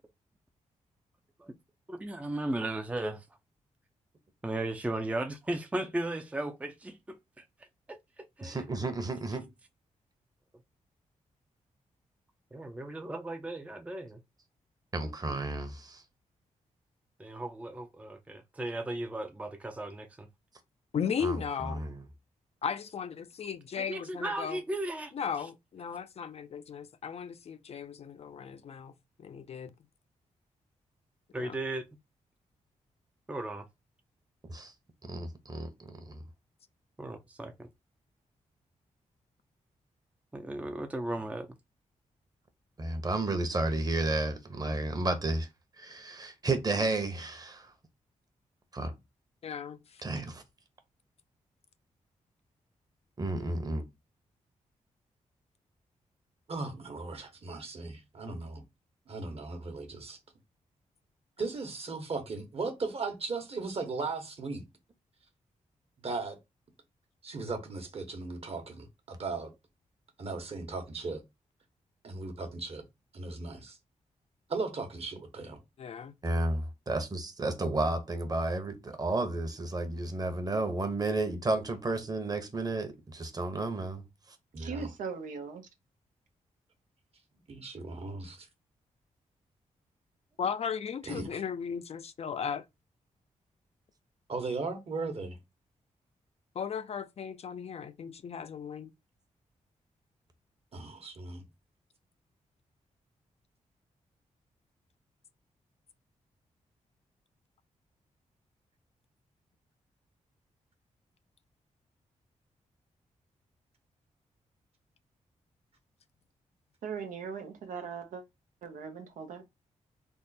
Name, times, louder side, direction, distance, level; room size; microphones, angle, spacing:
voice 1, 1.9-3.3 4.4-7.4 7.9-8.6 12.5-14.2 17.2-20.3 23.8-25.1 25.4-25.5 31.3-31.9 33.3-33.7 37.0-37.7 40.3-41.5, right 1 dB, 10° right, 0.4 m, -36 dB
voice 2, 8.4-9.5 14.9-16.0 21.2-22.0 34.5-34.7 35.0-36.2 42.8-45.5 45.8-47.7 48.7-48.9 50.0-50.4 53.2-53.8 76.2-84.0, right 2 dB, 30° right, 0.9 m, -32 dB
voice 3, 20.9-21.9 22.6-24.6 25.1-28.9 29.2-29.7 31.4-31.6 49.4-50.0 75.8-76.1 90.4-92.6 96.6-98.9, left 7 dB, 50° left, 0.4 m, -36 dB
voice 4, 56.5-58.6 59.1-60.2 61.4-64.6 66.0-66.4 67.2-69.5 70.2-71.2 72.0-72.8 73.1-73.8 74.5-75.6 84.5-84.9 87.5-88.5 91.0-91.4 94.3-95.4 100.7-101.4, right 3 dB, 50° right, 1.1 m, -37 dB
voice 5, 84.6-85.7 116.8-118.2 118.6-119.4, right 5 dB, 85° right, 0.6 m, -39 dB
3.5 x 2.0 x 4.0 m
cardioid pair, 75°, 13 cm